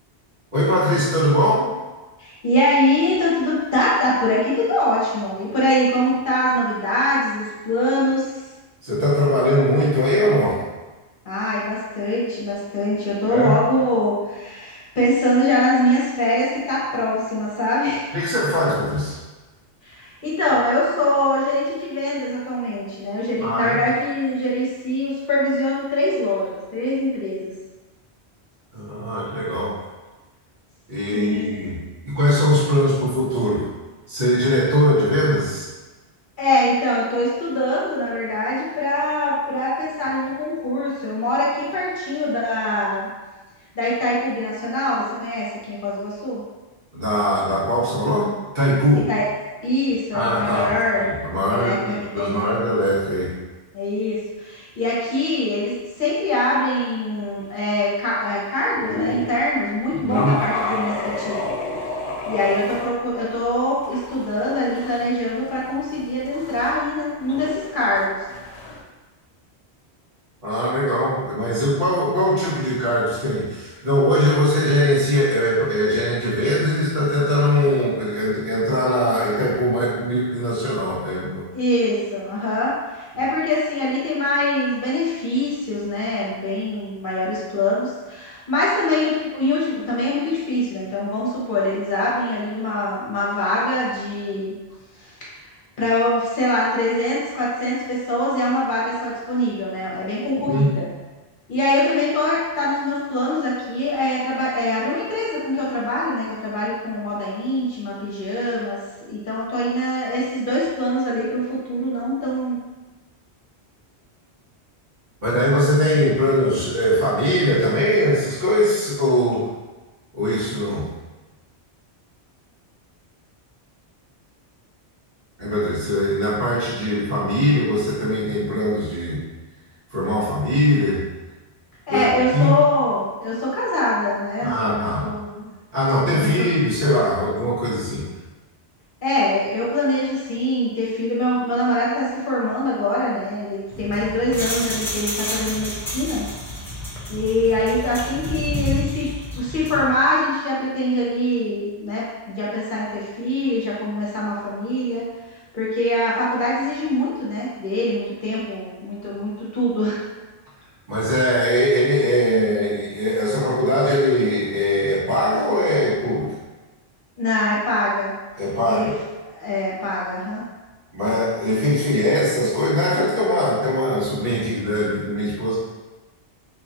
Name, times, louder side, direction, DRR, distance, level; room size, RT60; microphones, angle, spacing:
voice 1, 0.5-1.7 8.8-10.6 13.3-13.6 18.1-19.2 23.4-23.8 28.7-29.8 30.9-33.7 34.1-35.7 46.9-49.1 50.1-50.7 51.0-53.3 59.9-60.3 70.4-81.5 100.3-100.7 115.2-119.5 120.1-120.9 125.4-129.2 129.9-131.0 131.9-132.0 132.3-132.5 134.4-135.0 135.7-138.1 160.9-166.3 168.4-168.9 170.9-175.6, left 1 dB, 60° right, -10 dB, 1.5 m, -20 dB
voice 2, 2.2-8.3 11.2-18.1 19.8-27.5 31.1-31.7 36.4-43.1 43.7-46.4 49.1-49.3 49.6-52.5 53.7-61.5 61.9-62.0 62.3-68.2 81.5-94.5 95.0-95.1 95.8-100.9 101.5-108.8 109.1-112.6 131.9-135.5 136.1-136.5 139.0-146.2 147.1-149.1 149.3-155.0 155.5-160.0 167.2-168.1 168.7-168.9 169.2-170.4, left 1 dB, 55° left, -6 dB, 1.0 m, -23 dB
sound 1, 58.8-59.4 60.1-62.9 63.3-68.8, left 2 dB, 80° left, 0.8 m, -30 dB
sound 2, 143.7-149.9, left 1 dB, 5° left, 0.3 m, -29 dB
3.2 x 2.3 x 3.8 m, 1.2 s
omnidirectional pair, 1.1 m